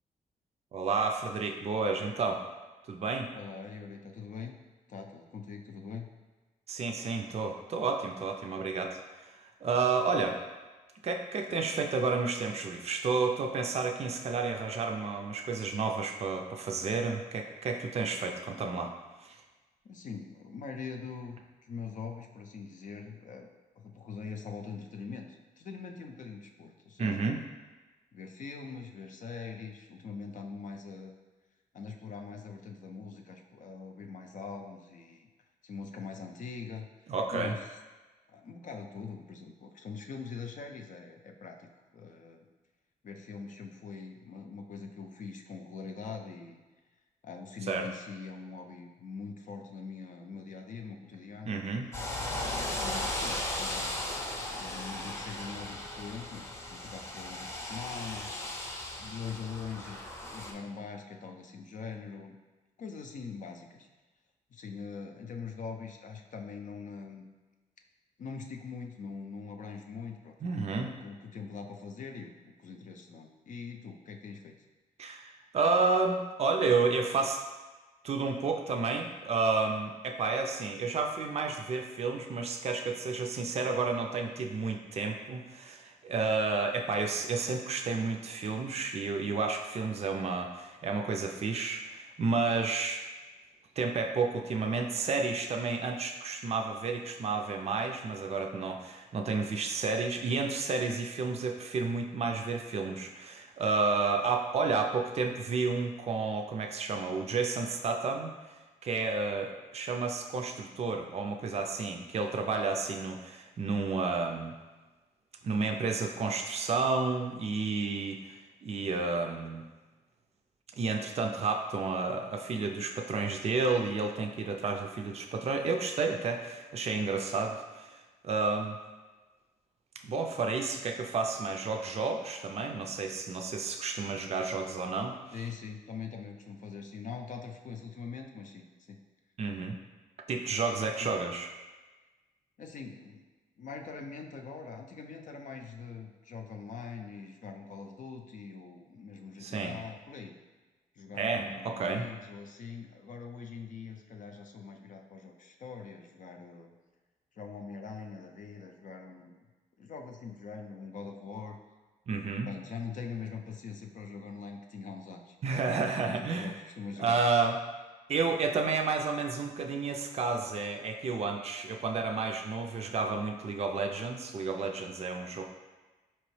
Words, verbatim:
Olá, Frederico, boas, então, tudo bem? Olá, Yuri, está tudo bem? Está, está contigo, tudo bem? Sim, sim, estou ótimo, estou ótimo, obrigado. Ah, olha, o que é, o que é que tens feito agora nos tempos livres? Estou estou a pensar aqui em se calhar em arranjar uma- umas coisas novas para para fazer. O que é, que o que é que tu tens feito? Conta-me lá. Assim, a maioria do- dos meus hobbies, por assim dizer, eh, rodeia-se à volta de entretenimento. Entretenimento e um bocadinho de desporto, ou seja, Uhum. ver filmes, ver séries. Ultimamente ando mais a, ando a explorar mais a vertente da música, a, expo- a ouvir mais álbuns e assim, música mais antiga, Ok. mas ah, um bocado de tudo. Por exemplo, a questão dos filmes e das séries é, é prático. Eh, ver filmes sempre foi uma, uma coisa que eu fiz com regularidade e ah, o cinema em Certo. si é um hobby muito forte na minha, no meu dia a dia, no meu cotidiano. Uhum. Mas pronto, agora eh, não digo que seja um hobby frequente, mas jogar futebol uma vez por semana, de longe a longe, jogar um basquete, algo assim do género, coisas assim básicas. Sim, eh, em termos de hobbies, acho que também não, eh, não me estico muito, não, não abranjo muito, pronto, vou Uhum. com o que o tempo dá para fazer e o, o que os interesses dão. E tu, o que é que tens feito? Ah, olha, eu, eu faço tudo um pouco também. Ah, epá, é assim, eu já fui mais de ver filmes, mas se queres que eu te seja sincero, agora não tenho tido muito tempo. Uh, epá, eu, eu sempre gostei muito de filmes e eu, eu acho que filmes é uma, é uma coisa fixe, mas o tempo é pouco ultimamente. Séries também antes costumava ver e costumava ver mais, mas agora não, não tenho visto séries. E entre séries e filmes eu prefiro muito mais ver filmes. Uh, há- olha, há pouco tempo vi um com, como é que se chama? O Jason Statham, que é, uh, chama-se Construtor ou uma coisa assim, que ele trabalha assim no, num. uh, numa empresa de construção e, e, uh, e entretanto raptam a, a filha dos patrões dele e ele tem que ir atrás da filha dos patrões. Eu gostei até, achei engraçado. Uh, bom, fora isso, o que é que eu faço mais? Jogo jogos também, não sei se, não sei se costuma jogar jogos ou não. Sim, sim, também, também eu costumo fazer assim, não tanta frequência ultimamente, mas sim, sim. Uhum. Que tipo de jogos é que E, jogas? assim, maioritariamente agora, antigamente era mais de jogos online e jogar um Call of Duty ou mesmo Sim. G T A, por aí. Jogar É, com ok. amigos ou assim. Agora, hoje em dia, se calhar já sou mais virado para os jogos de história, jogar, eh, jogar um Homem-Aranha da vida, jogar um. Jogos assim do género, um God of War. Uhum. Pronto, já não tenho a mesma paciência para o jogo online que tinha há uns anos. Não sei que tipo de jogos costumas jogar. Ah, eu, eu também é mais ou menos um bocadinho esse caso. É, é que eu antes, eu quando era mais novo, eu jogava muito League of Legends. League of Legends é um jogo.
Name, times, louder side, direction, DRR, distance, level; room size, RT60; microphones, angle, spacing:
voice 1, 0.7-2.4 2.9-3.3 6.7-10.4 11.0-18.9 19.2-19.4 27.0-27.4 37.1-37.6 47.7-47.9 51.5-51.9 70.4-70.9 75.0-77.4 78.0-93.0 93.8-108.3 108.8-114.5 115.4-119.6 120.8-128.8 130.0-135.4 139.4-139.8 140.3-141.5 149.4-149.8 151.1-152.1 162.1-162.5 165.4-166.5 167.0-167.6 168.1-175.5, right 4 dB, 45° right, 3 dB, 0.4 m, -31 dB
voice 2, 3.3-4.6 4.9-6.1 19.8-23.5 23.8-27.3 28.1-31.1 31.7-35.3 35.6-36.9 37.3-37.6 38.3-42.5 43.0-46.6 47.2-51.5 52.3-58.3 59.0-62.4 62.8-63.9 64.5-67.2 68.2-70.4 70.7-74.6 135.3-139.0 141.0-141.1 142.6-143.2 143.6-150.4 150.9-156.7 157.4-159.4 159.8-161.6 162.5-165.4 166.0-167.2, left 5 dB, 60° left, 4 dB, 0.5 m, -43 dB
sound 1, 51.9-60.5, left 1 dB, 20° left, 0.7 m, -37 dB
4.3 x 3.0 x 3.1 m, 1.2 s
cardioid pair, 70°, 15 cm